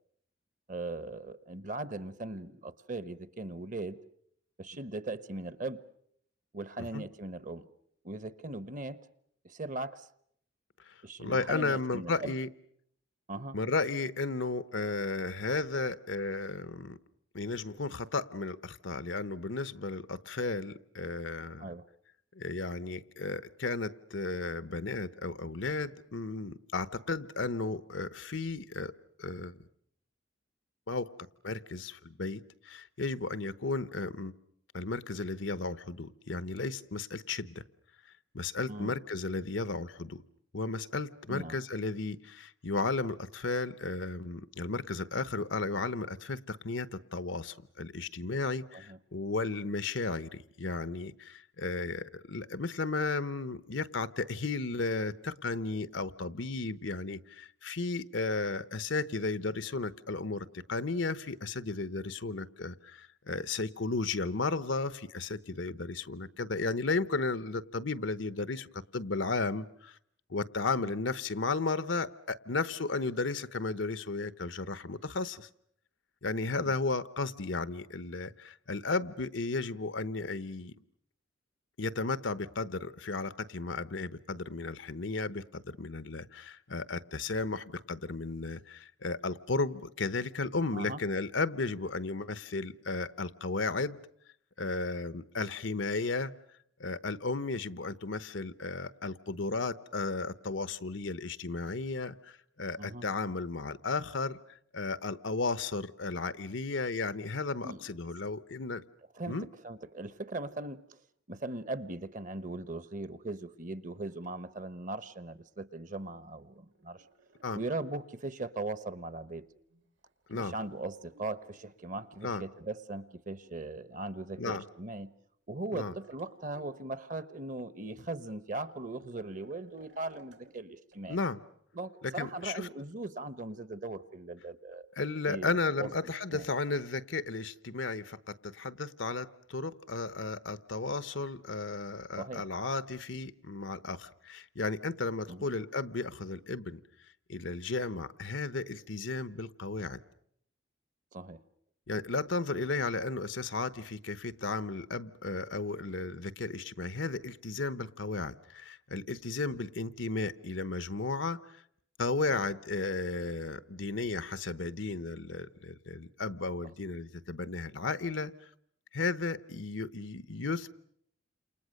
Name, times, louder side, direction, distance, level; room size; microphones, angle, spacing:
voice 1, 0.7-4.0 4.6-5.8 6.5-7.7 8.0-9.1 9.4-10.1 11.0-12.4 13.3-13.6 21.6-21.9 38.7-39.0 41.3-41.6 48.7-49.0 70.8-70.9 76.6-76.7 90.7-91.0 102.8-103.0 107.6-107.8 109.1-111.0 111.3-117.0 117.5-119.5 120.3-125.1 125.5-131.2 131.7-134.9 135.3-136.5 142.2-142.5 145.3-145.5 151.1-151.4 162.3-162.5, right 2 dB, 45° right, 1.0 m, -39 dB
voice 2, 10.9-12.5 13.5-17.0 17.3-21.7 22.3-29.6 30.9-31.1 31.4-34.3 34.7-37.6 38.3-40.2 40.5-70.0 70.3-75.5 76.2-80.7 81.8-94.0 94.6-96.3 96.8-108.8 109.3-109.5 117.4-117.6 120.3-120.5 122.2-122.4 124.4-124.6 125.7-125.9 131.1-131.4 132.2-132.7 135.0-146.8 147.3-150.0 151.9-161.6 162.0-168.3 168.9-170.7, left 3 dB, 85° left, 1.0 m, -34 dB
sound 1, 113.8-114.3 116.0-118.7 119.3-124.6 124.9-125.0 125.7-126.3 126.5-126.8 127.6-127.7 127.9-130.6 130.9-131.0 131.8-131.9, right 2 dB, 75° right, 2.9 m, -62 dB
29.5 x 28.0 x 6.6 m
head